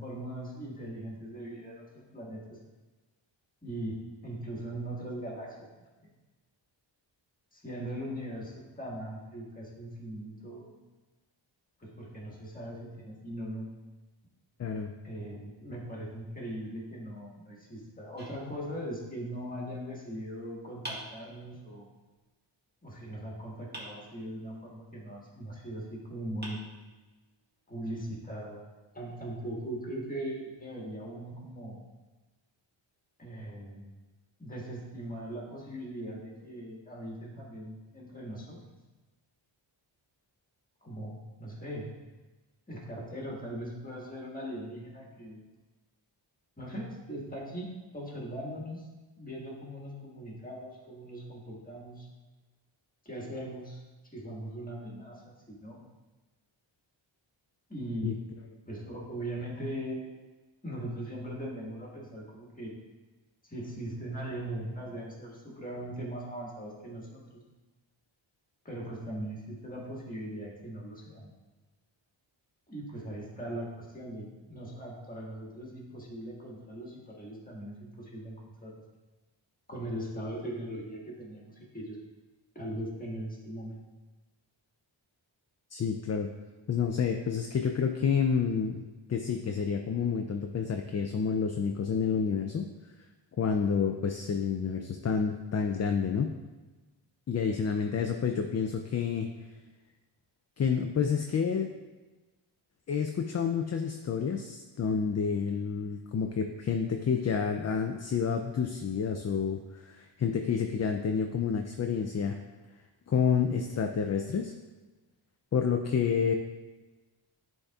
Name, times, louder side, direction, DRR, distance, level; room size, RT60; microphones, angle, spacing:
voice 1, 0.0-2.6 3.6-5.7 7.5-10.7 11.8-13.7 15.0-21.9 22.8-26.6 27.7-28.6 28.9-31.8 33.2-33.9 34.4-38.7 40.8-41.9 42.7-45.4 46.6-48.9 49.2-52.1 53.0-53.8 54.1-55.8 57.7-58.2 58.6-60.1 60.6-62.7 63.5-67.4 68.6-71.3 72.7-78.8 79.7-82.0 82.5-83.8, right 1 dB, 20° left, -3 dB, 1.7 m, -40 dB
voice 2, 14.6-14.9 58.0-58.1 85.7-86.3 86.7-88.8 89.1-92.6 93.4-96.3 97.3-99.3 100.6-101.7 102.9-112.4 113.1-114.5 115.5-116.3, left 6 dB, 35° left, 5 dB, 0.4 m, -29 dB
sound 1, 18.2-19.2 20.8-21.8 23.7-24.7 25.8-25.9 26.4-27.4, right 1 dB, 20° right, 1.4 m, -46 dB
9.9 x 4.1 x 2.4 m, 1.2 s
wide cardioid pair, 90°, 47 cm